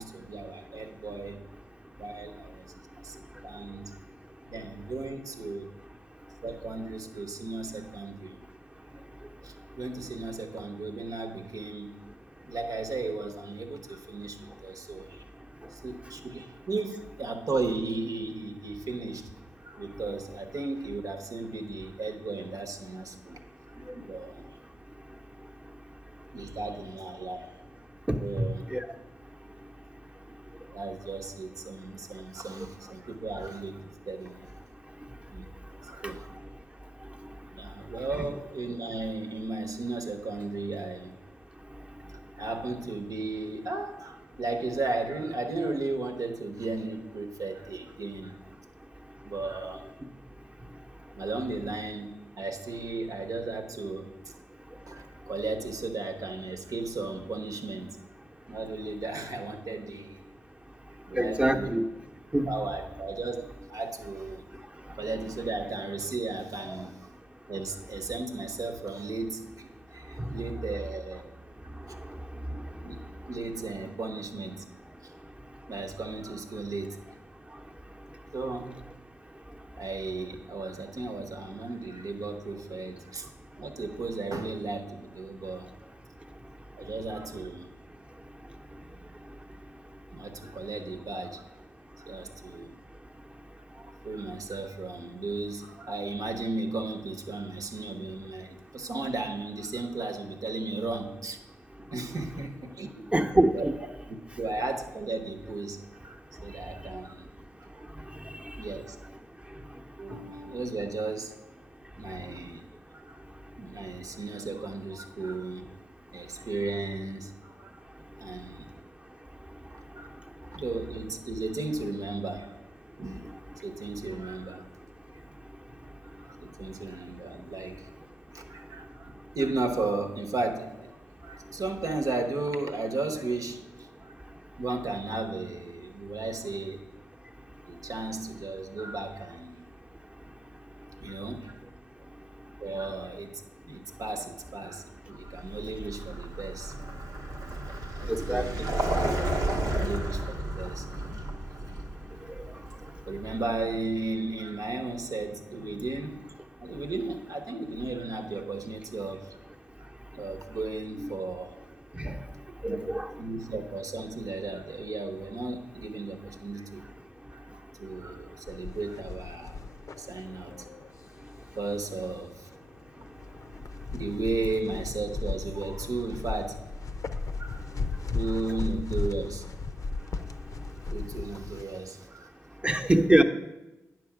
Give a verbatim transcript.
to be our head boy while I was as a client. Then going to secondary school, senior secondary. Going to senior secondary, Obinna became, like I said, he was unable to finish with us. So, see, should, if at all he, he, he he finished with us, I think he would have still be the head boy in that senior school. But his dad did not allow. So Yeah. that's just it. Some some some some people are really gifted in, in school. Yeah. Well, in my in my senior secondary, I happened to be ah, like you said, I didn't I didn't really wanted to be any prefect again, but along the line, I still I just had to collect it so that I can escape some punishment. Not really that I wanted the the having the Exactly. power. I just had to collect it so that I can receive, I can ex- exempt myself from late late uh, late uh, punishment that is coming to school late. So I I was I think I was among the labor prefects. Not a post I really liked though, but I just had to had to collect the badge so as to free myself from those. I imagine me coming to school and my senior being like someone that I'm in the same class will be telling me run. So I had to collect the post so that I can, yes. Those were just my my senior secondary school experience, and so it's, it's a thing to remember. It's a thing to remember. It's a thing to remember. Like if not for, in fact, sometimes I do. I just wish one can have a, would I say, a chance to just go back and you know, well, it's it's past, it's past. You can only wish for the best. Exactly. Exactly. You can only wish for the best. But remember, in, in my own set, we didn't, we didn't, I think we did not even have the opportunity of of going for fellowship or something like that. Uh, Yeah, we were not given the opportunity to to celebrate our sign out because of the way my set was. We were too, in fact, too notorious, too too notorious. Yeah.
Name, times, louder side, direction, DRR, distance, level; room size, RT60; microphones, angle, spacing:
voice 1, 0.0-1.4 2.0-2.7 3.0-3.2 3.4-4.0 4.5-5.7 6.4-8.4 9.4-12.0 12.4-15.2 15.7-19.3 19.6-23.4 23.9-24.4 26.3-27.5 28.2-28.6 30.7-34.5 35.3-35.5 35.8-36.3 37.6-41.1 42.4-48.4 49.2-49.9 51.2-54.2 54.8-58.0 58.5-60.3 61.1-61.7 62.5-64.4 64.9-67.1 67.5-71.3 71.9-72.0 72.8-73.0 73.3-74.6 75.0-75.1 75.7-77.0 78.3-78.8 79.7-83.3 83.6-85.7 86.7-87.7 90.1-91.5 92.0-92.8 93.7-101.4 101.9-103.0 103.5-103.7 104.4-107.3 107.6-107.9 108.6-109.0 110.0-111.3 112.0-112.6 112.9-113.2 113.6-115.7 116.1-117.8 118.2-118.7 119.7-120.1 120.5-122.5 123.0-123.3 123.6-124.7 126.2-127.9 128.3-131.0 131.2-134.1 134.6-136.8 137.7-139.7 141.0-141.6 142.6-143.4 143.7-147.1 147.4-147.5 147.9-148.6 149.6-150.9 151.2-151.3 153.0-156.3 156.6-159.4 160.1-161.6 162.6-162.9 163.2-166.9 167.3-169.6 170.0-170.7 171.5-172.5 173.9-176.6 177.4-177.6 178.1-179.4 180.9-182.3, right 3 dB, 65° right, 6 dB, 1.1 m, -35 dB
voice 2, 28.1-28.9 38.1-38.3 61.1-61.8 62.3-62.5 70.2-70.3 102.2-102.4 103.1-103.8 148.1-148.5 161.0-161.1 162.0-162.2 162.6-163.1 182.6-183.2, right 1 dB, 15° right, 4 dB, 1.0 m, -25 dB
Vehicle, 145.3-154.1, right 1 dB, 85° right, 1.1 m, -33 dB
sound 1, 168.5-181.6, left 3 dB, 55° left, 0.6 m, -36 dB
9.4 x 6.2 x 4.9 m, 1.0 s
supercardioid pair, 40°, 7 cm